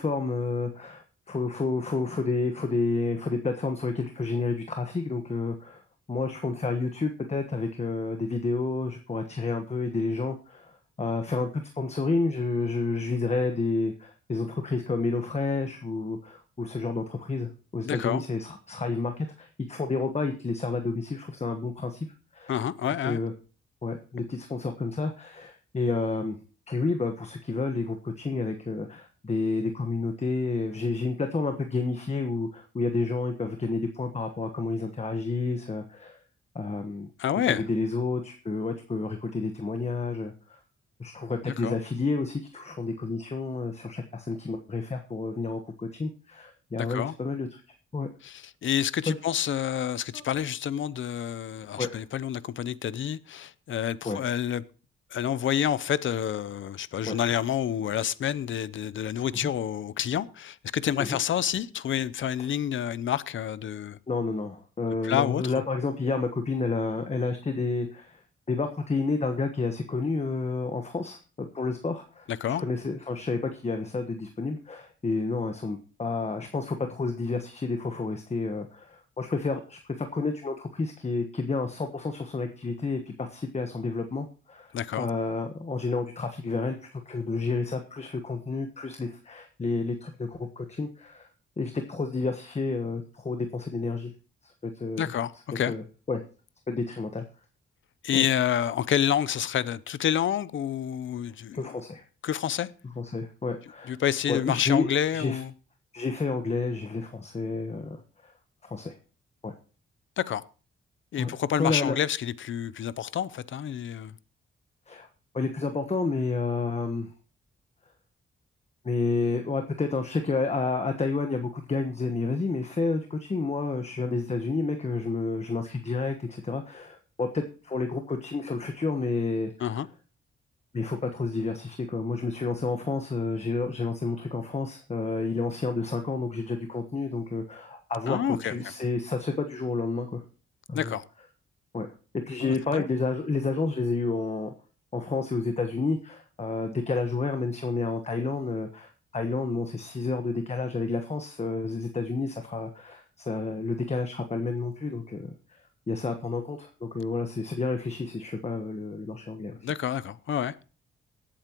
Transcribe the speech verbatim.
plateformes, euh, faut, faut, faut, faut, des, faut, des, faut des plateformes sur lesquelles tu peux générer du trafic. Donc euh, moi, je compte faire YouTube peut-être avec euh, des vidéos, je pourrais attirer un peu, aider les gens à faire un peu de sponsoring. Je, je, je viserais des, des entreprises comme HelloFresh ou, ou ce genre d'entreprise. Aux États-Unis, c'est Thrive Market. Ils te font des repas, ils te les servent à domicile. Je trouve que c'est un bon principe. Uh-huh, ouais, Donc, ouais. euh, ouais, des petits sponsors comme ça. Et euh, puis oui, bah, pour ceux qui veulent, des groupes coaching avec euh, des, des communautés. J'ai j'ai une plateforme un peu gamifiée où où il y a des gens, ils peuvent gagner des points par rapport à comment ils interagissent. euh, euh, Ah ils peuvent ouais, aider les autres, tu peux, ouais, tu peux récolter des témoignages. Je trouverais peut-être des d'accord. affiliés aussi qui toucheront des commissions euh, sur chaque personne qui me réfère pour euh, venir en groupe coaching. Il y a, ouais, c'est D'accord. pas mal de trucs. Ouais. Et est-ce que tu Toi, tu- penses, euh, parce que tu parlais justement de, alors je ouais, connais pas le nom de la compagnie que tu as dit, euh, elle, pro- ouais, elle, elle envoyait en fait, euh, je sais pas, ouais. journalièrement ou à la semaine des- des- de la nourriture Mhm, aux, aux clients. Est-ce que tu aimerais faire mhm. ça aussi? Trouver, faire une ligne, euh, une marque euh, de, Non, non, non. de Euh, plats ou non. Là, autre? par exemple, hier, ma copine, elle a, elle a acheté des, des barres protéinées d'un gars qui est assez connu euh, en France euh, pour le sport. Je D'accord? connaissais, enfin, je savais pas qu'il y avait ça de disponible. Et non, elles sont pas. Je pense qu'il faut pas trop se diversifier. Des fois, faut rester. euh, Moi, je préfère, je préfère connaître une entreprise qui est, qui est bien à cent pour cent sur son activité et puis participer à son développement D'accord. euh, en générant du trafic vers elle plutôt que de gérer ça, plus le contenu, plus les, les, les trucs de groupe coaching. Éviter de trop se diversifier, euh, trop dépenser d'énergie. Ça peut être, euh, D'accord. ça peut Ok. être, euh, ouais, ça peut être détrimental. Ouais. Et euh, en quelle langue ça serait? De toutes les langues ou du- Que français. que français? Que français, ouais. Tu tu veux pas essayer de Ouais, marché j'ai anglais j'ai ou? f- j'ai fait anglais, j'ai fait français, euh, français. Ouais, D'accord. Et ouais. pourquoi pas le Toi, marché la, la- anglais? Parce qu'il est plus, plus important en fait. Hein, il est, euh, ouais, les plus importants, mais euh, mais ouais, peut-être. Hein, je sais qu'à à Taïwan, il y a beaucoup de gars qui me disaient, mais vas-y, mais fais euh, du coaching. Moi, euh, je viens des États-Unis, mec, euh, je me, je m'inscris direct, et cetera. Bon, peut-être pour les groupes coaching sur le futur, mais uhum. mais il faut pas trop se diversifier, quoi. Moi, je me suis lancé en France, euh, j'ai j'ai lancé mon truc en France. euh, il est ancien de cinq ans, donc j'ai déjà du contenu. Donc, euh, à voir, Ah, quoi. ok, Tu, ok. c'est, ça se fait pas du jour au lendemain, quoi. Euh, D'accord. ouais. Et puis, Ouais, j'ai c'est pareil, cool. les, ag- les agences, je les ai eues en, en France et aux États-Unis. Euh, décalage horaire, même si on est en Thaïlande. euh, Thaïlande, bon, c'est six heures de décalage avec la France. euh, les États-Unis, ça fera, ça, le décalage sera pas le même non plus. Donc, euh, il y a ça à prendre en compte. Donc, euh, voilà, c'est c'est bien réfléchi si je fais pas euh, le, le marché anglais aussi. D'accord, d'accord. Ouais, ouais.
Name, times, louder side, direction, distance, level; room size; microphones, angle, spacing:
voice 1, 0.0-5.8 6.1-22.1 22.3-22.6 23.0-23.3 23.8-26.4 26.7-36.2 36.5-37.1 37.5-40.6 41.0-47.6 47.9-48.1 49.1-49.2 50.1-50.2 51.8-52.0 54.0-54.2 57.1-57.2 59.4-59.5 61.0-61.1 62.4-62.5 64.1-68.2 68.5-91.3 91.6-94.1 94.4-95.0 95.7-96.2 96.7-97.2 98.1-98.3 101.5-102.0 103.0-104.0 104.3-105.4 105.9-108.3 108.6-109.0 109.4-109.5 111.2-111.3 111.6-112.0 114.9-115.1 115.3-117.1 118.8-129.8 130.7-140.2 140.7-141.0 141.7-141.9 142.3-144.5 144.9-155.3 155.9-159.7, left 3 dB, 30° left, 1.2 m, -30 dB
voice 2, 17.8-18.2 22.5-23.2 37.2-37.6 41.6-41.8 46.8-47.1 48.2-54.6 55.1-64.0 65.0-65.5 72.3-72.6 84.7-85.1 95.0-95.7 98.0-101.6 102.2-102.7 103.9-105.5 110.2-110.4 111.1-114.1 129.6-129.9 138.1-138.5 140.7-141.0 142.4-142.9 159.6-160.5, left 10 dB, 65° left, 0.7 m, -28 dB
18.0 x 8.7 x 3.0 m
cardioid pair, 80°, 21 cm